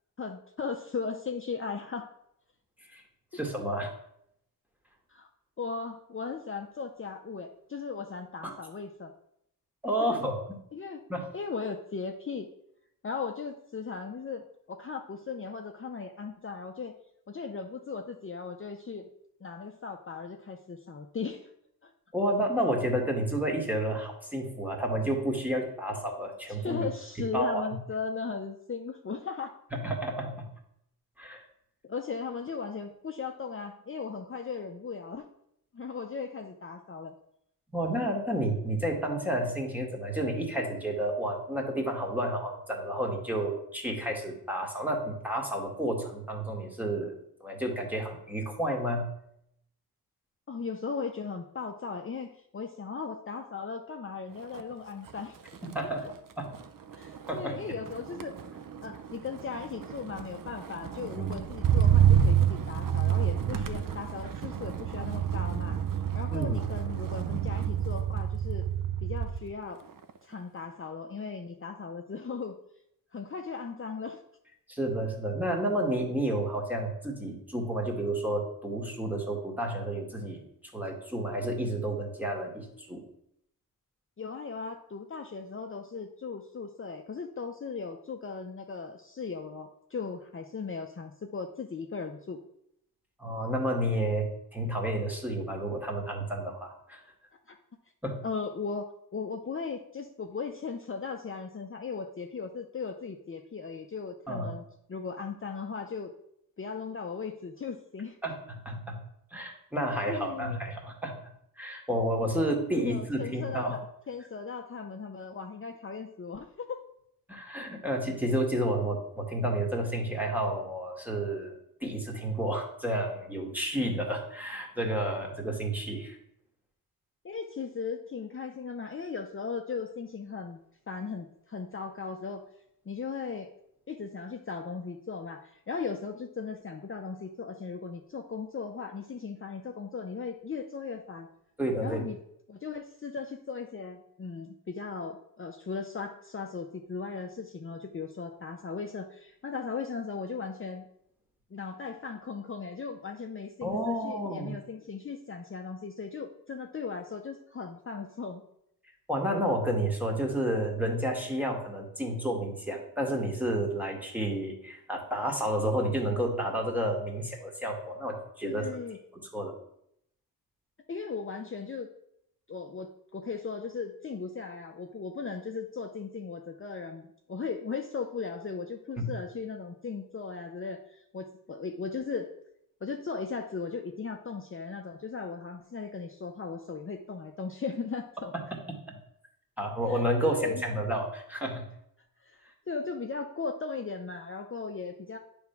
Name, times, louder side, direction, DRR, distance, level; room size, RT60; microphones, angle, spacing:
voice 1, 0.2-2.1 5.1-5.3 5.6-9.1 10.1-10.2 10.7-11.0 11.3-12.5 13.0-16.9 17.3-19.1 19.4-21.5 21.8-21.9 26.6-29.5 31.8-35.3 35.7-37.1 50.5-55.4 57.0-58.3 58.8-65.8 66.1-68.6 69.0-69.8 70.2-72.6 73.1-74.2 84.2-92.4 97.5-97.6 98.2-106.1 106.6-108.2 110.1-110.6 112.7-113.8 114.1-116.8 127.2-130.6 130.9-132.5 132.9-133.5 133.9-141.3 141.8-142.2 142.5-150.9 151.5-158.4 168.4-169.0 170.9-171.9 172.5-182.3 182.8-188.3 189.9-190.6 192.2-192.3 192.7-195.2, left 5 dB, 35° left, 4 dB, 0.6 m, -37 dB
voice 2, 3.3-3.9 8.4-8.5 9.8-10.6 11.1-11.2 22.1-26.9 27.3-27.6 29.7-30.5 31.2-31.4 37.7-49.1 55.6-56.0 56.4-56.5 57.3-57.6 66.3-66.6 74.7-80.4 80.7-83.0 93.2-97.0 98.0-98.2 104.3-104.5 108.2-109.0 109.3-111.1 111.6-113.8 117.3-121.5 121.8-126.2 141.6-142.0 153.6-154.5 159.1-168.7 169.1-169.5 179.0-179.1 188.9-189.0 189.6-191.7, right 1 dB, 5° right, 1 dB, 1.9 m, -31 dB
Motor vehicle (road), 54.4-54.7 55.1-69.5 69.9-70.3, right 9 dB, 60° right, 0.7 m, -29 dB
9.4 x 3.5 x 5.9 m, 0.74 s
wide cardioid pair, 85°, 36 cm